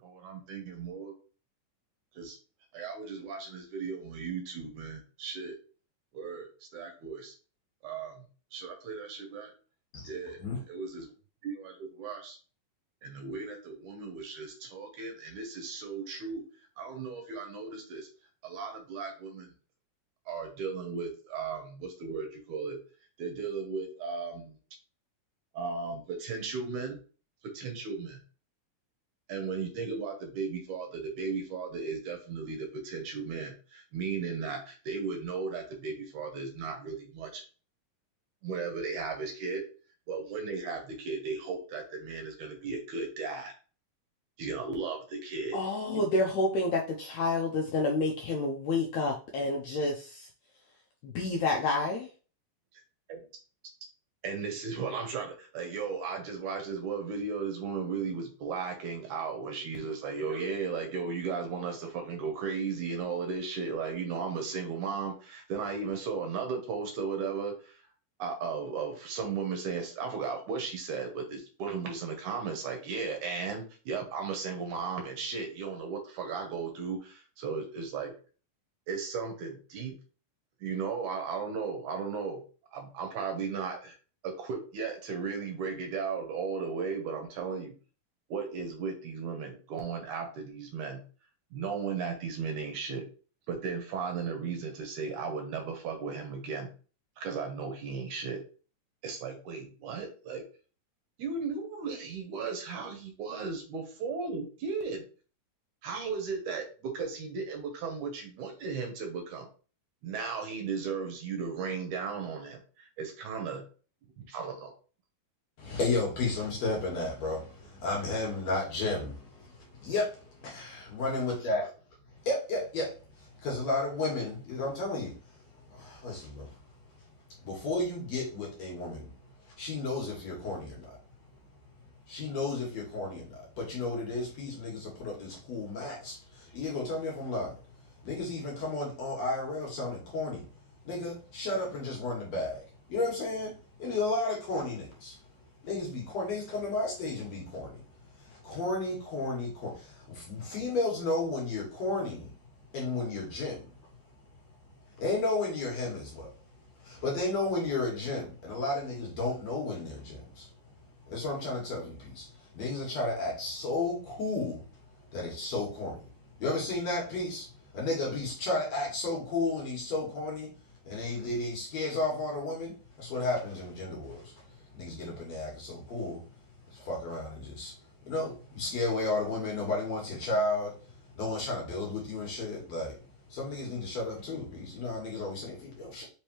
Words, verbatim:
know what I'm thinking more? Because like I was just watching this video on YouTube, man. Shit. Word. Stack Voice. Um, should I play that shit back? Yeah. Mm-hmm. It was this video I just watched. And the way that the woman was just talking, and this is so true. I don't know if y'all noticed this. A lot of black women are dealing with, um, what's the word you call it? They're dealing with um, um, potential men. Potential men. And when you think about the baby father, the baby father is definitely the potential man, meaning that they would know that the baby father is not really much whenever they have his kid. But when they have the kid, they hope that the man is going to be a good dad. He's going to love the kid. Oh, they're hoping that the child is going to make him wake up and just be that guy. And this is what I'm trying to, like, yo, I just watched this one video. This woman really was blacking out when she's just like, yo, yeah, like, yo, you guys want us to fucking go crazy and all of this shit. Like, you know, I'm a single mom. Then I even saw another post or whatever uh, of, of some woman saying, I forgot what she said, but this woman was in the comments like, yeah, and, yep, I'm a single mom and shit. You don't know what the fuck I go through. So it's like, it's something deep, you know? I, I don't know. I don't know. I'm, I'm probably not equipped yet to really break it down all the way, but I'm telling you, what is with these women going after these men, knowing that these men ain't shit, but then finding a reason to say, I would never fuck with him again because I know he ain't shit. It's like, wait, what? Like, you knew that he was how he was before the kid. How is it that because he didn't become what you wanted him to become, now he deserves you to rain down on him? It's kind of, I don't know. Hey, yo, peace. I'm stepping that, bro. I'm him, not Jim. Yep. Running with that. Yep, yep, yep. Because a lot of women, you know, I'm telling you, listen, bro. Before you get with a woman, she knows if you're corny or not. She knows if you're corny or not. But you know what it is? Peace, niggas will put up this cool mask. You ain't gonna tell me if I'm lying. Niggas even come on, on I R L sounding corny. Nigga, shut up and just run the bag. You know what I'm saying? There's a lot of corny niggas. Niggas be corny. Niggas come to my stage and be corny. Corny, corny, corny. Females know when you're corny and when you're Jim. They know when you're him as well. But they know when you're a Jim. And a lot of niggas don't know when they're Jims. That's what I'm trying to tell you, Peace. Niggas are trying to act so cool that it's so corny. You ever seen that, Peace? A nigga be trying to act so cool and he's so corny and he, he scares off all the women. That's what happens in gender wars. Niggas get up in there acting so cool, just fuck around and just, you know, you scare away all the women, nobody wants your child, no one's trying to build with you and shit. Like, some niggas need to shut up too, because you know how niggas always saying, yo, shit.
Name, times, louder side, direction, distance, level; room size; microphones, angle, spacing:
voice 1, 0.0-1.1 2.2-2.4 2.7-5.6 6.1-6.5 6.7-7.3 7.8-8.2 8.5-9.5 10.0-10.4 10.7-11.1 11.4-12.4 13.0-16.4 16.8-18.1 18.4-19.5 20.3-22.8 23.2-24.6 25.5-27.0 27.5-28.2 29.3-37.4 38.4-39.6 40.1-43.5 44.4-45.6 45.9-46.0 53.1-53.3 54.2-67.8 68.2-78.1 78.9-80.0 80.6-82.4 82.7-83.9 84.2-87.7 88.3-91.0 91.5-93.0 93.5-96.7 97.2-98.4 99.0-100.4 101.2-105.0 105.8-109.5 110.0-113.6 114.2-114.7, right 5 dB, 70° right, 2.1 m, -36 dB
voice 2, 45.5-50.3 51.0-52.1, left 2 dB, 80° left, 1.8 m, -29 dB
voice 3, 115.6-121.7 122.3-122.9 123.2-126.6 127.4-129.1 129.5-130.9 132.1-137.6 138.0-140.5 140.8-145.2 145.6-147.8 148.2-152.4 152.7-153.7 154.9-156.3 156.8-160.5 161.0-164.7 165.1-170.5 170.8-176.4 176.7-183.0 183.3-186.0, left 2 dB, 60° left, 2.3 m, -33 dB
5.2 x 3.3 x 2.9 m
omnidirectional pair, 4.0 m